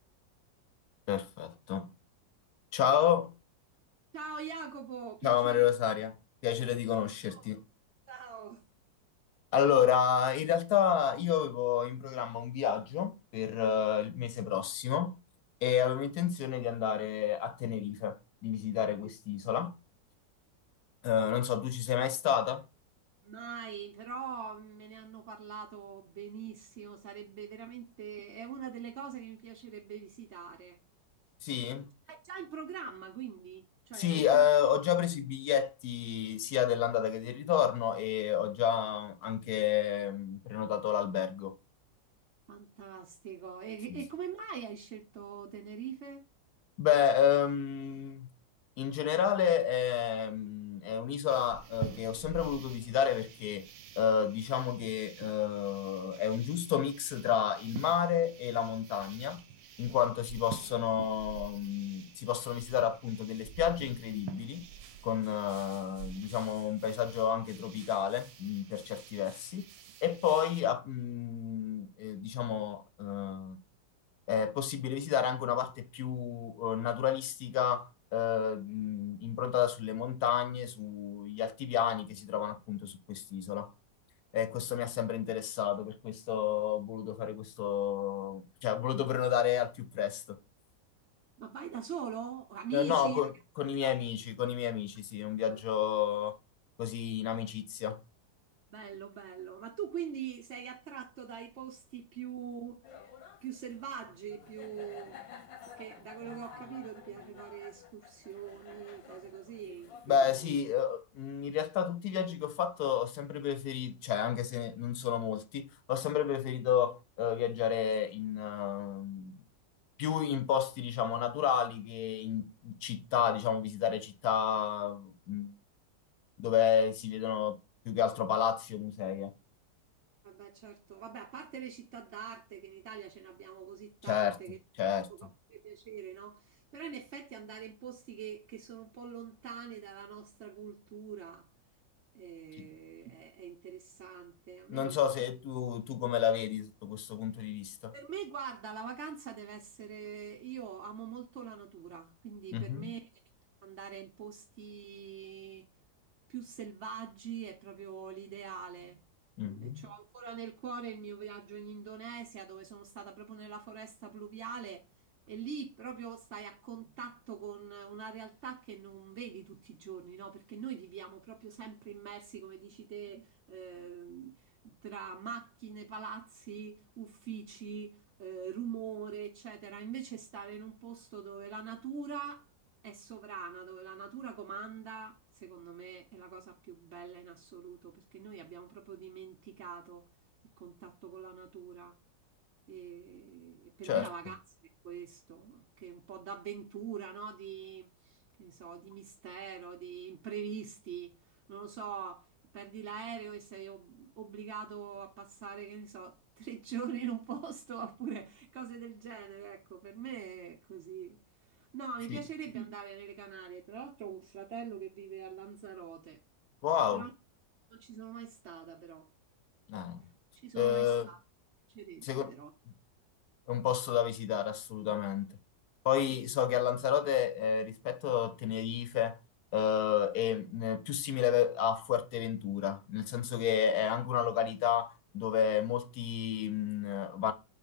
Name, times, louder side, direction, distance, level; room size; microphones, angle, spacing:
voice 1, 1.1-1.9 2.7-3.3 5.2-6.2 6.4-7.6 9.5-15.2 15.6-19.8 21.0-22.6 31.4-31.9 33.9-41.5 43.9-44.0 46.8-48.3 48.8-53.7 54.0-59.5 59.8-64.7 65.0-69.7 70.0-73.6 74.3-83.7 84.3-90.4 92.7-93.3 93.6-96.4 96.8-98.0 110.1-119.4 120.0-125.5 126.4-127.6 127.9-129.3 134.0-134.4 134.8-135.1 144.7-147.9 152.5-152.9 159.4-159.9 193.8-194.1 212.1-212.2 216.6-217.1 219.7-220.1 220.5-221.1 222.0-222.3 223.5-225.3 225.8-229.2 229.5-237.3, left 9 dB, 70° left, 1.0 m, -30 dB
voice 2, 4.1-5.7 7.3-7.4 8.1-8.7 19.0-19.1 23.2-30.8 32.2-34.5 42.5-46.2 91.4-93.2 93.8-93.9 95.4-95.6 98.7-102.8 103.4-105.2 105.8-110.5 130.2-134.6 135.1-141.5 142.1-145.0 147.9-153.1 153.6-155.6 156.3-159.0 159.4-164.8 165.3-174.3 174.6-182.5 182.8-190.0 190.6-191.9 192.7-194.4 194.8-201.1 201.5-202.2 202.5-211.2 211.6-216.2 216.9-217.1 217.7-219.1 220.4-221.2 221.7-222.5 226.1-226.2, right 7 dB, 60° right, 0.7 m, -43 dB
Distant fireworks in the South, 51.3-70.6, right 10 dB, 85° right, 1.3 m, -48 dB
sound 1, 102.8-110.4, left 8 dB, 90° left, 1.6 m, -52 dB
4.6 x 4.0 x 5.3 m
omnidirectional pair, 2.0 m